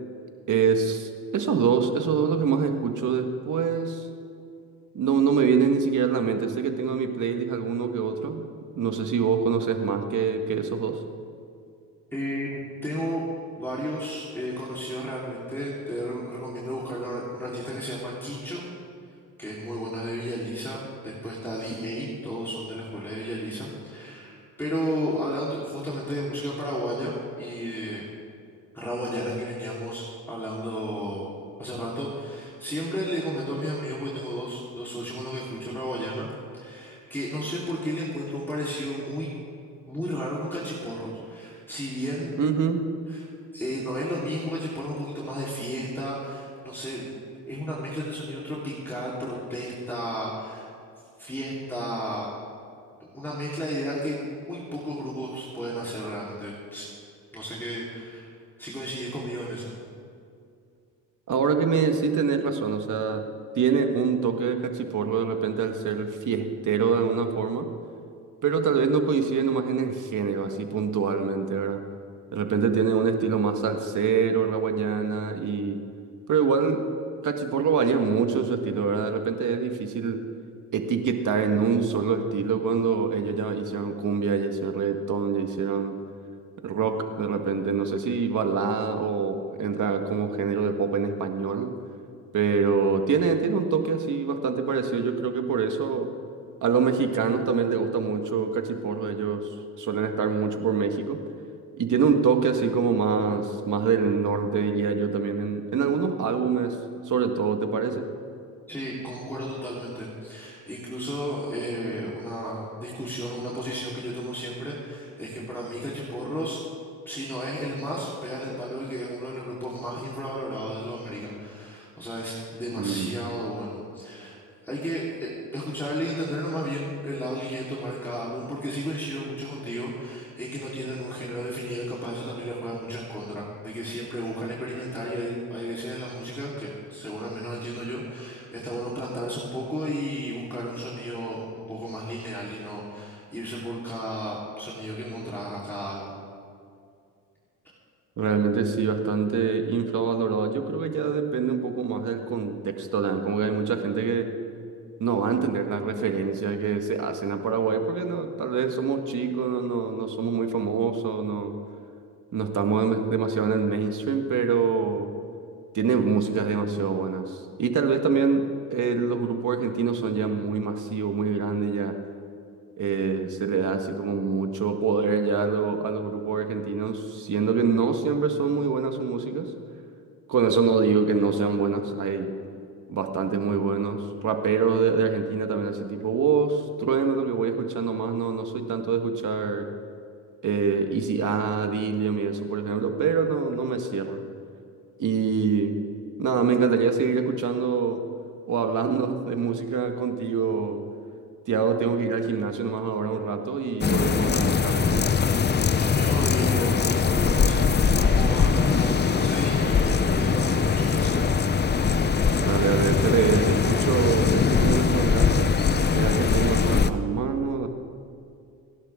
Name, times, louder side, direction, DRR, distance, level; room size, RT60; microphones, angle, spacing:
voice 1, 0.5-4.1 4.9-8.5 8.8-11.0 42.4-42.9 61.3-63.2 63.6-67.7 68.4-71.8 72.3-75.8 76.3-76.9 77.2-80.2 80.7-86.0 86.6-91.8 92.3-96.1 96.6-101.2 101.8-108.1 122.8-123.1 148.2-154.3 155.0-161.6 162.3-165.1 165.7-172.0 172.8-179.5 180.3-182.4 182.9-189.7 190.4-194.2 195.0-195.8 196.2-198.0 198.5-200.8 201.5-205.1 212.4-215.5 215.9-217.7, right 6 dB, 55° right, 6 dB, 1.7 m, -25 dB
voice 2, 12.1-13.2 13.6-18.7 19.4-28.0 28.7-31.3 31.6-36.3 36.5-39.3 39.9-42.3 43.1-43.2 43.5-47.1 47.5-50.7 51.2-52.3 53.0-56.9 57.3-58.3 58.6-59.7 108.7-116.6 117.1-146.2 205.8-211.2, equal, 5° left, -7 dB, 4.0 m, -33 dB
sound 1, 203.8-216.9, left 6 dB, 30° left, 0.7 m, -22 dB
29.5 x 11.5 x 3.8 m, 2.4 s
cardioid pair, 85°, 37 cm